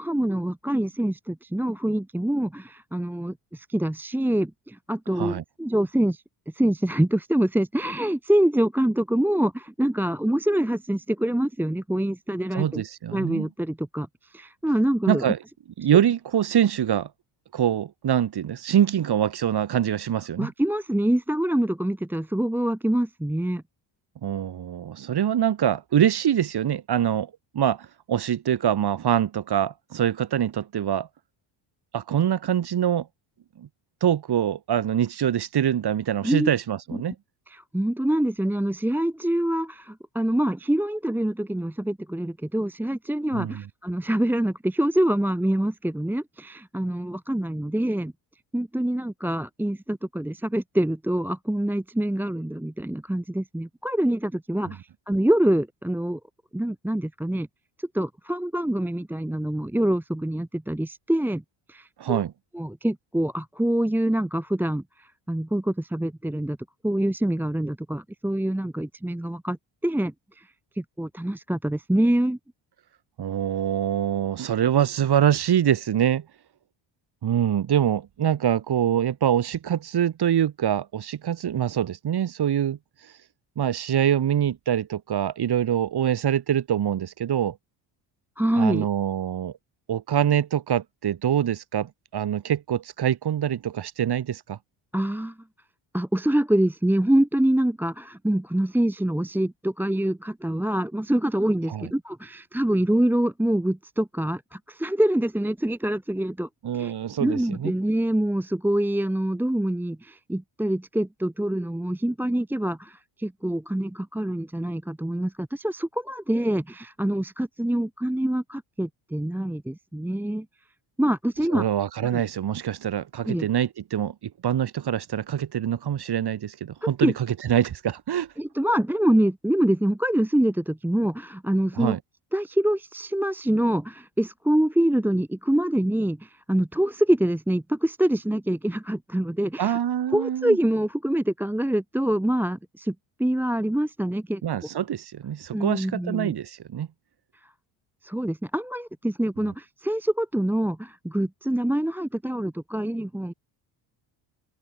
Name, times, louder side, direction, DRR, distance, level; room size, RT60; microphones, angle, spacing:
voice 1, 0.0-6.2 6.5-12.8 13.1-15.3 20.4-23.6 36.2-36.5 36.9-37.0 37.5-48.1 48.5-56.2 56.5-57.5 57.9-61.4 61.7-62.2 62.5-66.6 66.8-69.6 69.8-70.5 70.8-72.4 88.4-88.9 94.9-95.3 95.9-106.5 106.7-106.9 107.2-120.5 121.0-121.6 122.1-122.2 123.2-123.5 127.0-127.1 128.4-132.0 132.3-139.8 140.1-142.9 143.2-144.4 145.5-146.3 148.0-153.3, right 1 dB, 5° right, 0.9 m, -25 dB
voice 2, 12.5-13.5 15.1-15.4 15.8-17.1 17.5-20.5 24.2-31.1 31.9-33.1 33.6-33.7 34.0-37.1 43.3-43.6 54.7-54.8 62.0-62.3 73.2-76.2 77.2-82.8 83.6-87.6 88.6-89.5 89.9-94.6 101.7-101.9 106.6-107.7 121.5-127.1 127.4-128.3 131.8-132.0 139.6-140.6 144.4-146.9, right 10 dB, 50° right, 2.9 m, -24 dB
open air
cardioid pair, 85°, 49 cm